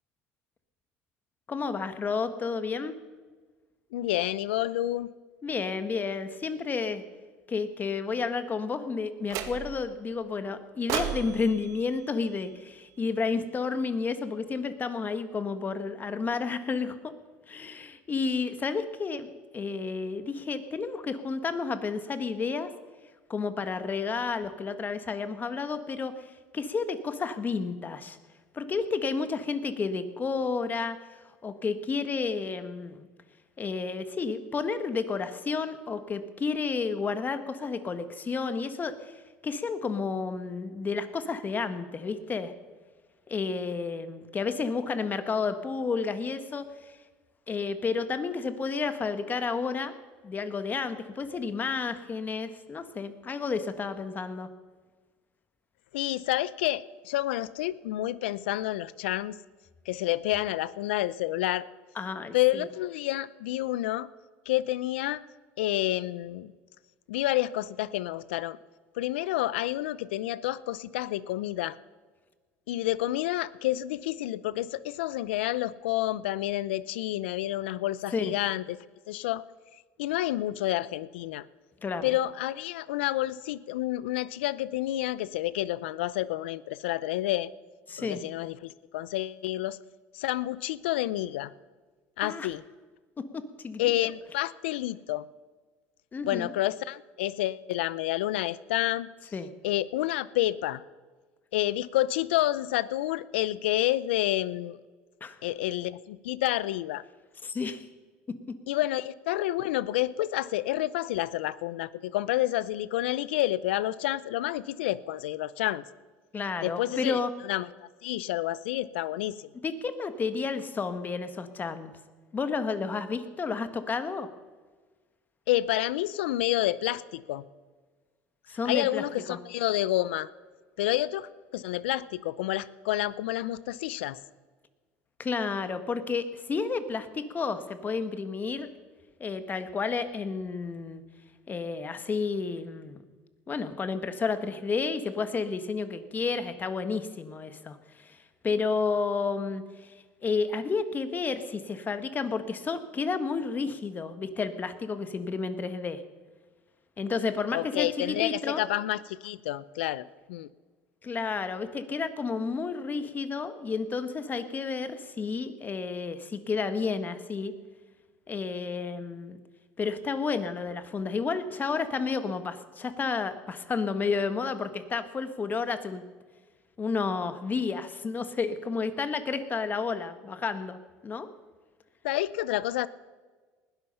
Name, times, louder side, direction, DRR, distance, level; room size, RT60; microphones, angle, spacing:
voice 1, 1.5-2.9 5.4-7.0 7.5-17.1 17.5-22.7 23.3-28.2 28.5-31.2 31.4-33.1 33.6-42.5 43.3-47.0 47.5-49.9 50.2-54.5 61.9-62.7 78.1-78.3 81.8-82.0 87.9-88.2 92.2-92.5 93.2-93.9 96.1-96.5 99.3-99.5 105.2-105.4 107.4-107.8 116.3-117.3 119.6-121.9 122.3-124.3 128.5-129.4 135.2-138.7 139.2-141.0 141.5-143.0 143.5-149.9 150.2-156.0 157.0-158.6 161.0-167.5 168.3-169.4 169.8-176.0 176.8-181.3, left 4 dB, 30° left, 10 dB, 1.6 m, -31 dB
voice 2, 3.9-5.1 55.9-59.4 59.9-61.6 62.3-64.1 64.5-65.2 65.6-66.5 67.1-68.6 69.0-71.8 72.7-78.8 79.1-79.5 80.0-81.4 82.0-87.5 88.0-89.8 90.1-91.5 92.2-92.6 93.8-95.2 96.2-99.3 99.6-100.8 101.5-104.8 105.4-107.0 108.7-115.8 116.6-119.5 125.5-127.4 128.6-130.3 130.8-134.2 157.5-160.5 182.0-182.9, left 15 dB, 90° left, 19 dB, 0.5 m, -29 dB
sound 1, 9.3-9.9 10.9-13.1, right 9 dB, 70° right, 1.8 m, -36 dB
19.5 x 13.0 x 5.6 m, 1.4 s
supercardioid pair, 90°, 6 cm